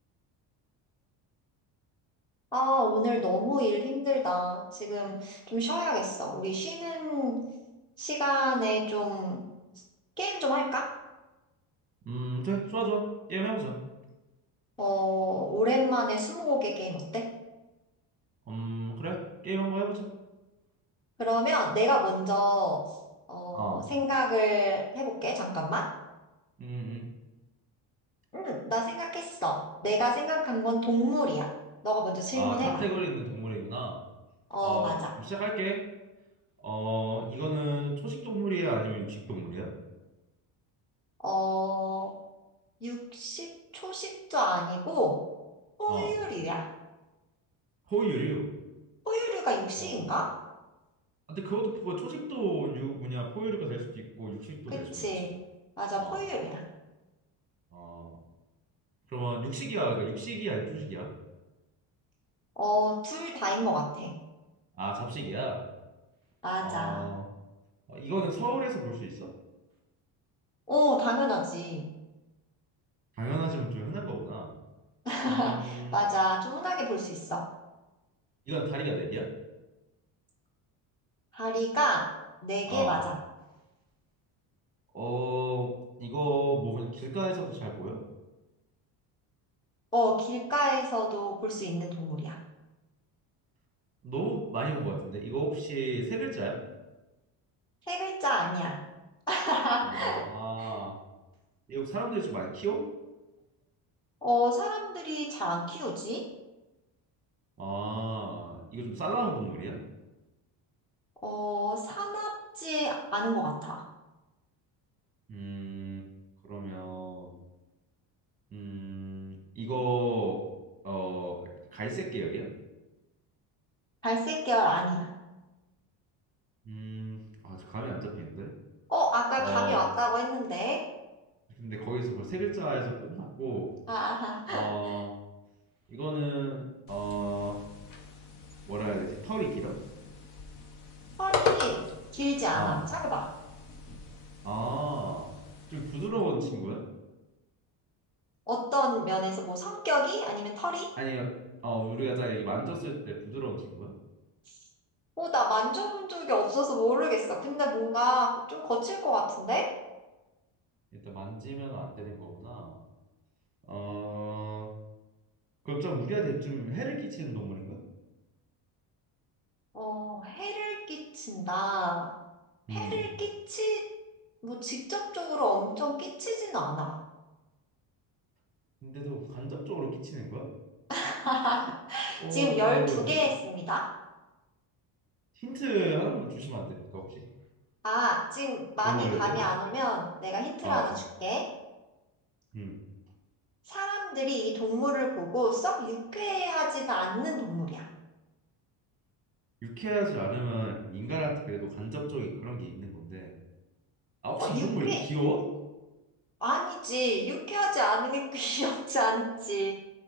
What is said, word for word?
아, 오늘 너무 일 힘들다. 지금 좀 쉬어야겠어. 우리 쉬는 시간에 좀 게임 좀 할까? 음, 그래, 좋아, 좋아. 게임 해보자. 어, 오랜만에 스무고개 게임 어때? 음, 그래, 게임 한번 해보자. 그러면 내가 먼저 어, 어, 생각을 해볼게. 잠깐만. 음, 음. 응, 나 생각했어. 내가 생각한 건 동물이야. 너가 먼저 아, 질문해봐. 카테고리 있는 동물이구나. 어, 어, 맞아. 그럼 시작할게. 어, 이거는 초식 동물이야, 아니면 육식 동물이야? 어, 육식, 초식도 아니고 어, 포유류야. 포유류. 포유류가 어, 육식인가? 근데 그것도 그거 초식도 유 뭐냐 포유류가 될 수도 있고 육식도 될 수도 있지. 그치. 맞아, 어, 포유류야. 어, 그러면 육식이야. 그러니까 육식이 아니 초식이야? 어, 둘 다인 것 같아. 아, 잡식이야. 맞아. 어, 어, 이거는 서울에서 볼 수 있어? 어, 당연하지. 당연하지만 좀 흔한 거구나. 음, 맞아. 좀 흔하게 볼 수 있어. 이건 다리가 네 개야? 다리가 네 개 어. 맞아. 어, 이거 뭐 그냥 길가에서도 잘 보여? 어, 길가에서도 볼 수 있는 동물이야. 너무 많이 본 것 같은데. 이거 혹시 세 글자야? 세 글자 아니야. 아, 이거 사람들이 좀 많이 키워? 어, 사람들이 잘 안 키우지? 아, 이거 좀 쌀나는 동물이야? 어, 사납지 않은 것 같아. 음, 그러면 음, 이거 어 갈색 계열이야? 갈색 계열 아니야. 음, 아, 저 감이 안 잡히는데. 어, 아까 감이 어, 왔다고 했는데. 근데 거기서 벌써 세 글자에서 끝났고, 아, 어, 이거는 어 뭐라 해야 되지? 털이 길어? 털이 길지 않아. 아, 짧아. 아, 좀 부드러운 친구야? 어떤 면에서 뭐 성격이 아니면 털이? 아니, 어, 우리가 딱 이렇게 만졌을 때 부드러운 친구야? 어, 나 만져본 적이 없어서 모르겠어. 근데 뭔가 좀 거칠 것 같은데? 일단 만지면 안 되는 거구나. 어, 그럼 좀 우리한테 좀 해를 끼치는 동물인가? 어, 해를 끼친다. 음, 해를 끼치, 뭐 직접적으로 엄청 끼치지는 않아. 근데도 간접적으로 끼치는 거야? 지금 어, 열두 개 뭐지? 했습니다. 힌트 하나만 주시면 안 됩니까, 혹시? 아, 지금 너무 많이 감이 어려운데? 안 오면 내가 힌트를 하나 아, 줄게. 음. 사람들이 이 동물을 보고 썩 유쾌해하지는 않는 동물이야. 유쾌하지 않으면 인간한테 그래도 간접적인 그런 게 있는 건데. 아, 어, 혹시 이 동물 유쾌, 귀여워? 아니지. 유쾌하지 않으면 귀엽지 않지.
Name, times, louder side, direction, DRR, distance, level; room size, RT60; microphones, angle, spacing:
voice 1, 2.5-7.5 8.0-9.4 10.2-11.0 14.8-17.3 21.2-22.8 23.3-25.9 28.3-31.5 31.8-32.8 34.5-35.1 41.2-42.1 42.8-45.2 45.8-46.7 49.1-50.3 54.7-55.4 55.8-56.6 62.6-64.1 66.4-67.1 70.7-71.9 75.1-77.5 81.3-82.1 82.4-83.2 89.9-92.4 97.9-98.8 99.3-100.2 100.6-100.8 104.2-106.3 111.2-113.8 124.0-125.1 128.9-130.8 133.9-135.0 141.2-141.8 142.1-143.3 146.2-146.4 148.5-150.9 155.2-159.7 169.7-172.1 172.7-173.9 174.4-177.0 180.9-183.9 187.8-191.5 193.7-197.9 204.4-205.0 206.4-209.7, equal, 10° left, -2 dB, 0.6 m, -29 dB
voice 2, 12.0-13.0 13.3-13.7 18.5-19.2 19.4-20.1 23.5-23.8 26.6-27.1 32.3-34.0 34.6-35.8 36.6-39.7 45.9-46.1 47.9-48.5 49.8-50.0 51.3-55.1 56.0-56.2 57.7-58.1 59.1-61.1 64.8-65.6 66.6-67.2 67.9-69.3 73.2-74.5 75.3-76.0 78.5-79.3 82.7-83.0 84.9-85.7 86.0-88.0 94.0-96.6 99.8-101.0 101.7-102.8 107.6-109.8 115.3-116.0 116.4-117.3 118.5-120.4 120.8-121.4 121.7-122.5 126.7-127.2 127.4-128.5 129.4-129.8 131.6-133.7 134.5-135.1 135.9-137.6 138.7-139.7 142.5-142.8 144.4-145.3 145.7-146.8 151.0-151.3 151.6-153.9 161.0-162.8 163.7-164.7 165.6-167.8 172.7-173.0 178.8-180.5 182.2-183.2 185.4-187.2 188.8-189.4 190.6-190.8 192.5-192.8 199.6-203.3 204.2-205.4, right 2 dB, 15° right, 1 dB, 1.3 m, -33 dB
sound 1, 136.9-146.1, left 4 dB, 60° left, 1.0 m, -37 dB
10.0 x 4.3 x 3.8 m, 1.0 s
cardioid pair, 175°, 46 cm